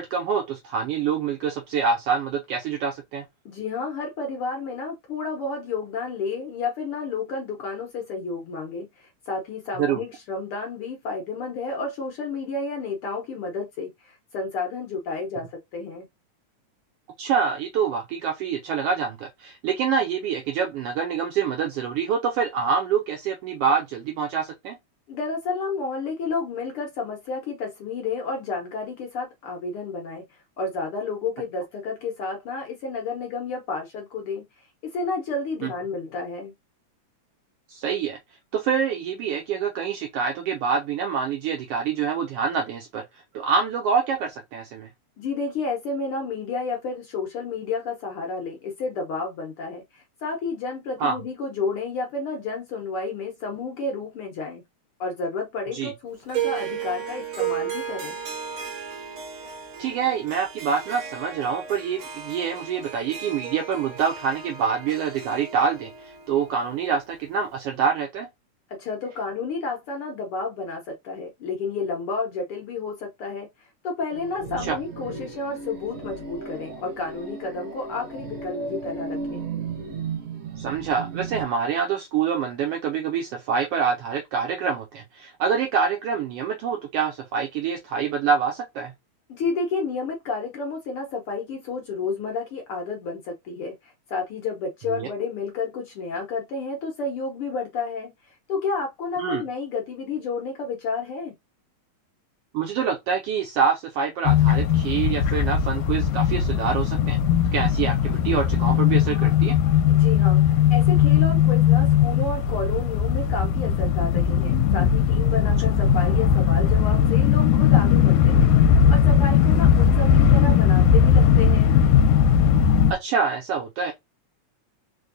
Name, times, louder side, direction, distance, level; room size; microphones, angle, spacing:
voice 1, 0.0-3.2 9.8-10.0 17.2-24.8 35.6-35.7 37.7-38.2 38.5-43.0 43.3-44.9 51.0-51.2 55.7-55.9 59.8-68.3 74.6-74.8 80.6-88.9 94.9-95.1 99.2-99.4 102.5-107.2 107.5-109.5 122.9-123.9, right 6 dB, 80° right, 1.4 m, -26 dB
voice 2, 3.4-16.1 25.1-36.5 45.2-54.6 55.0-58.2 68.7-79.5 89.3-101.3 109.9-110.4 110.7-121.8, left 4 dB, 65° left, 1.4 m, -31 dB
Harp, 56.3-67.6, right 8 dB, 60° right, 1.5 m, -34 dB
sound 1, 74.1-81.4, right 4 dB, 45° right, 1.5 m, -35 dB
evil wind, 104.3-122.9, left 8 dB, 85° left, 2.0 m, -18 dB
4.4 x 3.3 x 2.5 m
omnidirectional pair, 3.3 m